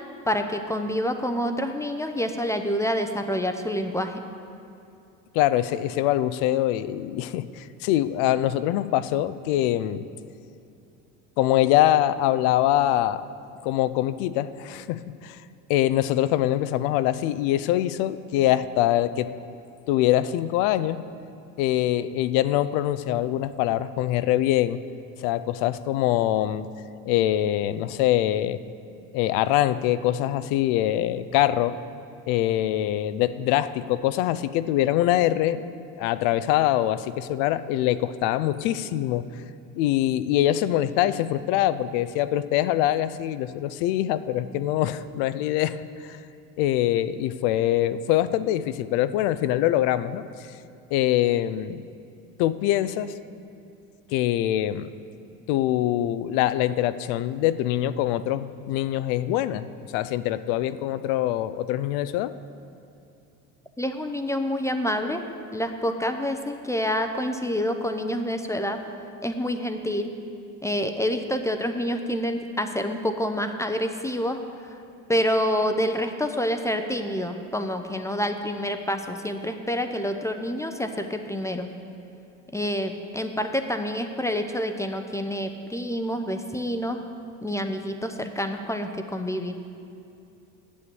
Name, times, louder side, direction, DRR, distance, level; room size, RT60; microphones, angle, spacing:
voice 1, 0.3-4.2 63.8-65.2 65.5-68.8 69.2-70.1 70.6-74.4 75.1-81.7 82.5-87.0 87.4-89.6, equal, 5° left, 6 dB, 0.6 m, -27 dB
voice 2, 5.3-10.0 11.4-13.3 13.6-15.4 15.7-19.3 19.9-21.0 21.6-24.8 25.2-26.7 27.1-28.6 29.1-31.7 32.3-35.7 36.0-39.2 39.7-46.2 46.6-50.5 50.9-51.8 52.4-53.2 54.1-54.9 55.5-62.3, left 13 dB, 70° left, 14 dB, 0.6 m, -24 dB
8.4 x 7.9 x 7.0 m, 2.7 s
hypercardioid pair, 85°, 41 cm